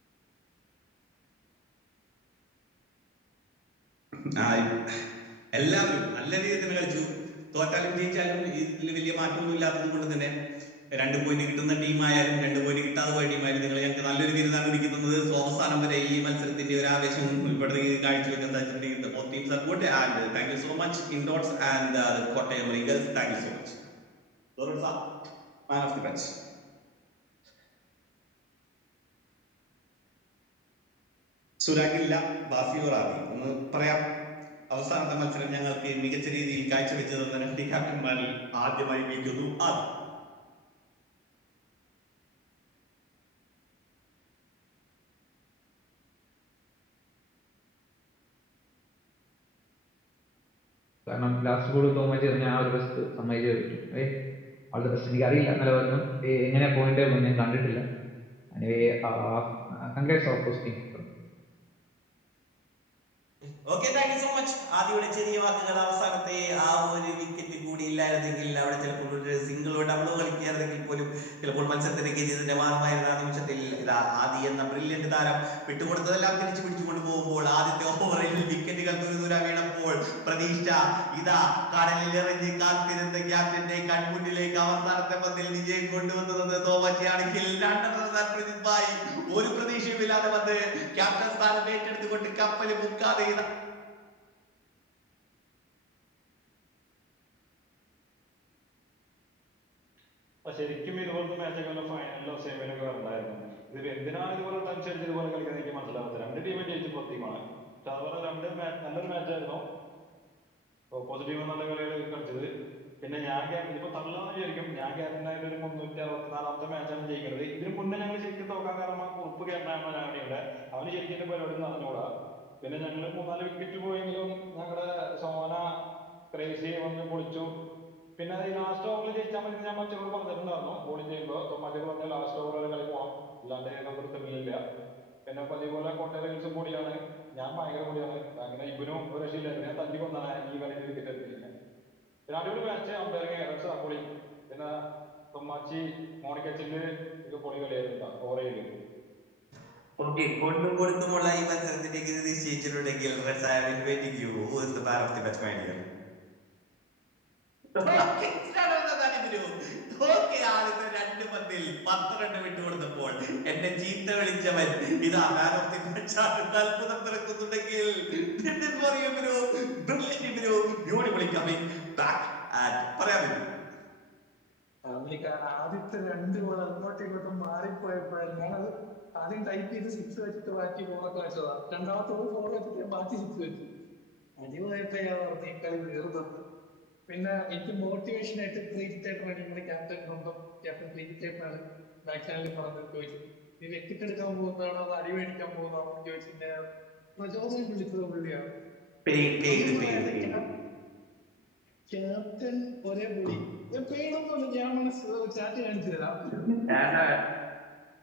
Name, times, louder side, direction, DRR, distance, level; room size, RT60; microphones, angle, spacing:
voice 1, 4.1-5.0 5.5-7.1 7.5-10.3 10.9-23.7 24.6-25.0 25.7-26.3 31.6-34.0 34.7-39.8 63.4-93.4 149.5-149.7 150.0-155.7 157.7-173.5 199.1-200.4 206.5-207.2, right 1 dB, 60° right, 1 dB, 1.1 m, -28 dB
voice 2, 51.1-54.1 54.7-57.8 58.5-61.1, equal, 10° left, -2 dB, 0.5 m, -27 dB
voice 3, 100.4-103.4 103.7-107.4 107.8-109.6 110.9-112.5 113.0-122.1 122.6-125.8 126.3-127.5 128.2-133.1 133.4-134.6 135.3-137.0 137.3-141.5 142.3-144.0 144.5-144.8 145.3-145.9 146.2-146.9 147.2-148.7, right 1 dB, 10° right, -3 dB, 1.3 m, -35 dB
voice 4, 174.8-178.7 179.1-183.7 184.4-186.4 187.1-190.4 190.6-191.6 192.0-193.3 193.6-196.7 197.2-198.5 199.5-200.4 201.9-203.4 203.7-206.4 206.7-206.8, left 2 dB, 55° left, 5 dB, 0.6 m, -34 dB
11.5 x 5.4 x 3.8 m, 1.6 s
head